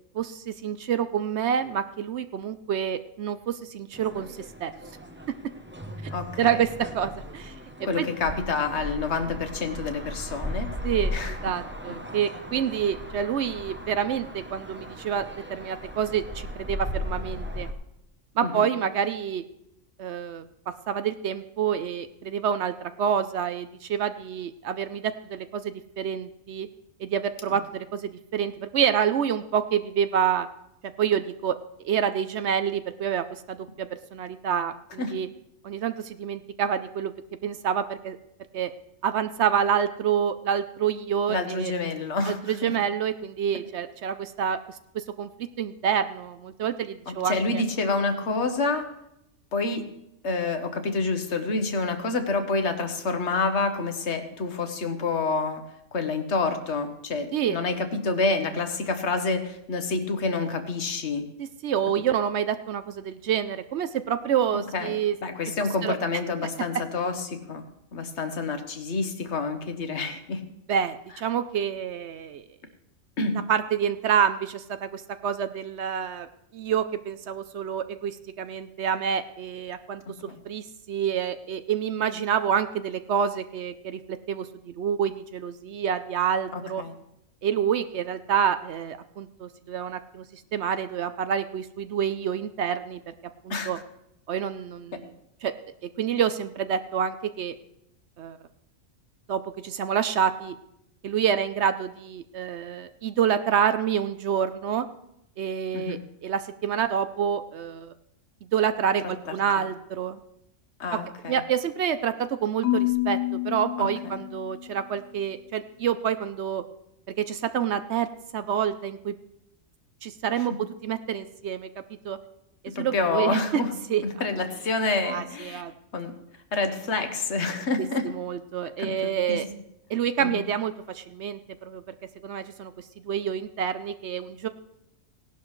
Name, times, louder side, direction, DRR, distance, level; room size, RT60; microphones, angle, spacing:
voice 1, 0.1-4.7 6.4-7.5 8.0-8.1 10.8-11.1 11.4-17.7 18.4-19.4 20.0-20.4 20.9-26.7 27.0-30.5 30.8-31.6 31.8-35.3 35.6-37.1 37.4-38.2 38.5-38.7 39.0-41.7 42.2-44.6 44.9-47.6 57.3-57.6 61.4-65.1 65.8-66.0 70.7-72.4 73.5-76.3 76.5-80.0 80.5-86.8 87.4-93.1 93.4-93.8 94.3-95.1 95.4-95.5 96.0-97.6 98.2-98.4 99.3-100.5 101.0-104.9 105.4-107.9 108.5-110.2 110.9-111.0 111.3-116.6 117.2-119.2 120.0-121.7 122.0-122.2 122.8-123.6 123.9-124.0 125.0-125.7 128.0-129.5 129.9-131.9 132.2-132.7 133.0-134.5, right 8 dB, 65° right, 11 dB, 0.8 m, -27 dB
sound 1, 3.9-17.7, left 1 dB, 15° right, 0.5 m, -37 dB
voice 2, 6.1-6.6 7.8-10.7 11.1-11.4 18.4-18.7 27.5-27.6 35.0-35.1 41.3-42.7 47.1-48.8 49.5-49.8 50.2-55.6 55.9-61.2 64.5-67.6 67.9-70.4 73.2-73.4 80.3-80.4 86.5-86.9 93.5-93.7 105.7-106.0 110.8-111.4 113.8-113.9 122.7-123.7 124.0-125.6 125.9-126.1 126.5-128.1 128.8-129.4 130.2-130.3, left 3 dB, 60° left, 8 dB, 1.3 m, -28 dB
Marimba xylophone / Wood, 112.6-114.8, left 18 dB, 90° left, 1.2 m, -28 dB
17.0 x 11.5 x 3.1 m, 0.81 s
omnidirectional pair, 1.3 m